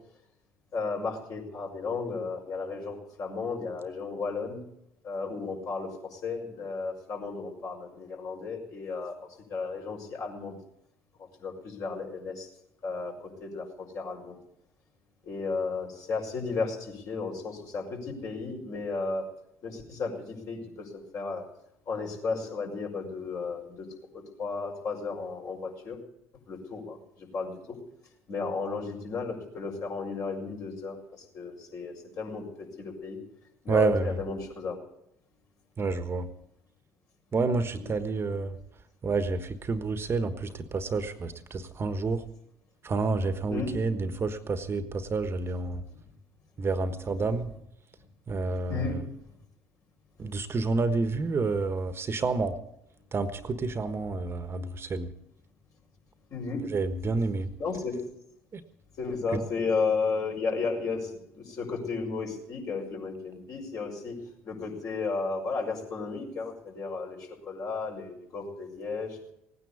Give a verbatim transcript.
euh, marquées par des langues. Euh, il y a la région flamande, il y a la région wallonne, euh, où on parle français, euh, flamande où on parle néerlandais, et euh, ensuite il y a la région aussi allemande, quand tu vas plus vers l'est, euh, côté de la frontière allemande. Et euh, c'est assez diversifié dans le sens où c'est un petit pays, mais euh, même si c'est un petit pays qui peut se faire euh, en espace, on va dire, de, de, de trois heures en, en voiture, le tour, hein, je parle du tour, mais en longitudinal, tu peux le faire en une heure et demie, deux heures, parce que c'est tellement petit le pays, ouais, euh, il y a ouais, tellement de choses à voir. ouais, je vois. Ouais, moi j'étais allé. euh, Ouais, j'avais fait que Bruxelles. En plus, j'étais de passage, je suis resté peut-être un jour. Enfin, non, j'avais fait un week-end. Hmm. Et une fois, je suis passé de passage, j'allais en... vers Amsterdam. Euh, De ce que j'en avais vu, euh, c'est charmant. T'as un petit côté charmant euh, à Bruxelles. Mhm. J'avais bien aimé. Non, c'est c'est ça. Et- C'est, euh, Il y a, il y a- il y a ce côté humoristique avec le Monkey Peace. Il y a aussi le côté euh, voilà, gastronomique, hein, c'est-à-dire euh, les chocolats, les gaufres de Liège,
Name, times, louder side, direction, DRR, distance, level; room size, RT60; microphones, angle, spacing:
voice 1, 0.7-4.6 5.0-9.1 9.5-10.6 11.4-12.5 12.8-13.1 13.4-14.4 15.2-19.2 19.6-21.4 21.9-23.9 24.4-26.0 26.5-27.0 27.3-27.5 28.3-31.0 31.3-32.4 32.8-33.2 33.6-34.8 37.8-37.9 43.5-43.7 48.7-49.0 56.3-56.7 57.6-58.0 59.0-64.2 64.4-67.2 67.5-69.2, left 4 dB, 50° left, 0 dB, 5.5 m, -33 dB
voice 2, 33.7-34.2 35.8-36.3 37.3-38.6 39.0-42.3 42.8-45.8 46.6-47.5 48.3-49.0 50.2-52.6 53.1-55.1 56.7-57.5 58.5-58.6 59.3-59.4, right 3 dB, 35° right, 11 dB, 1.4 m, -29 dB
18.0 x 9.6 x 8.3 m, 0.78 s
hypercardioid pair, 55°, 7 cm